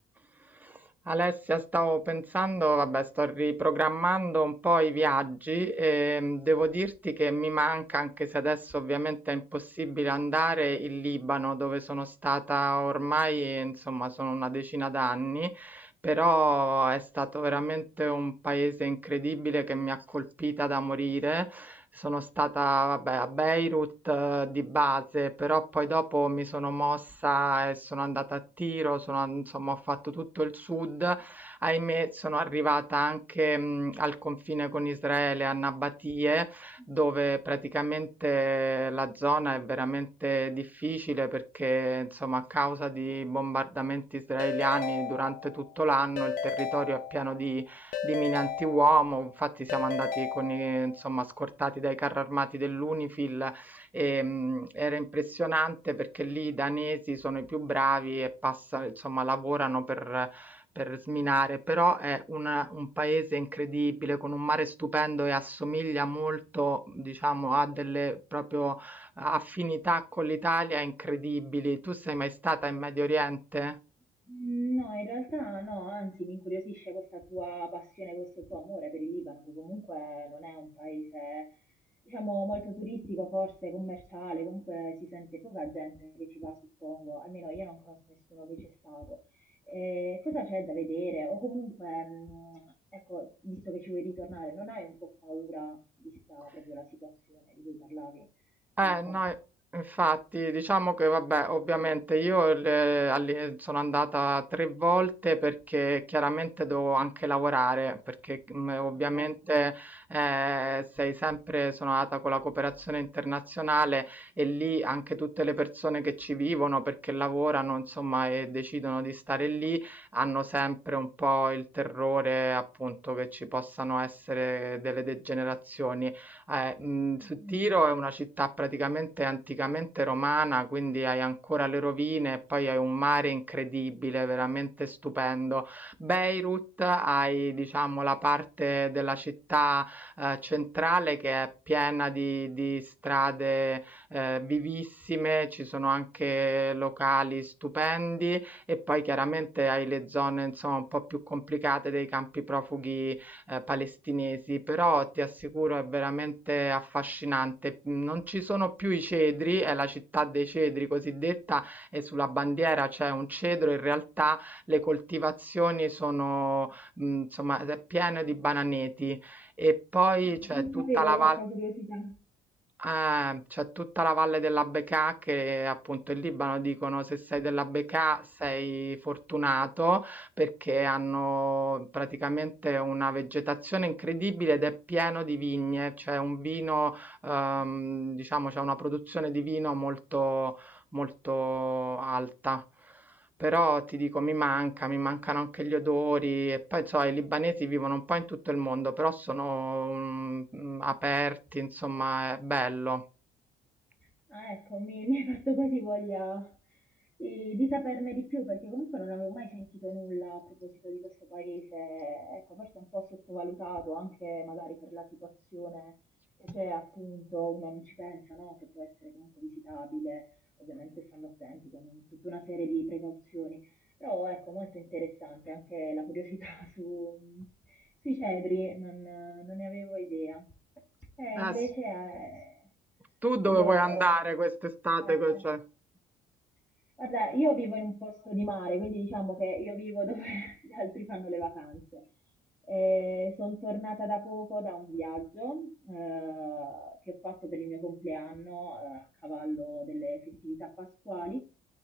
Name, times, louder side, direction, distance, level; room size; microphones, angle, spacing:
voice 1, 1.1-73.8 98.8-99.4 99.7-171.4 172.8-192.6 193.4-203.0 231.4-231.6 233.2-235.6, right 2 dB, 10° right, 0.8 m, -29 dB
Keyboard (musical) / Ringtone, 44.4-45.7 46.2-47.5 47.9-49.3 49.7-51.0, left 7 dB, 60° left, 0.5 m, -34 dB
voice 2, 74.3-81.5 82.1-89.2 89.7-98.3 98.8-99.2 108.9-109.3 127.2-127.6 170.2-172.1 204.3-206.5 207.2-215.9 216.4-220.3 220.6-223.6 224.0-230.5 231.2-232.6 233.5-234.0 235.0-235.4 237.0-242.0 242.7-251.4, right 1 dB, 5° left, 1.6 m, -36 dB
9.3 x 3.7 x 3.2 m
cardioid pair, 110°, 17 cm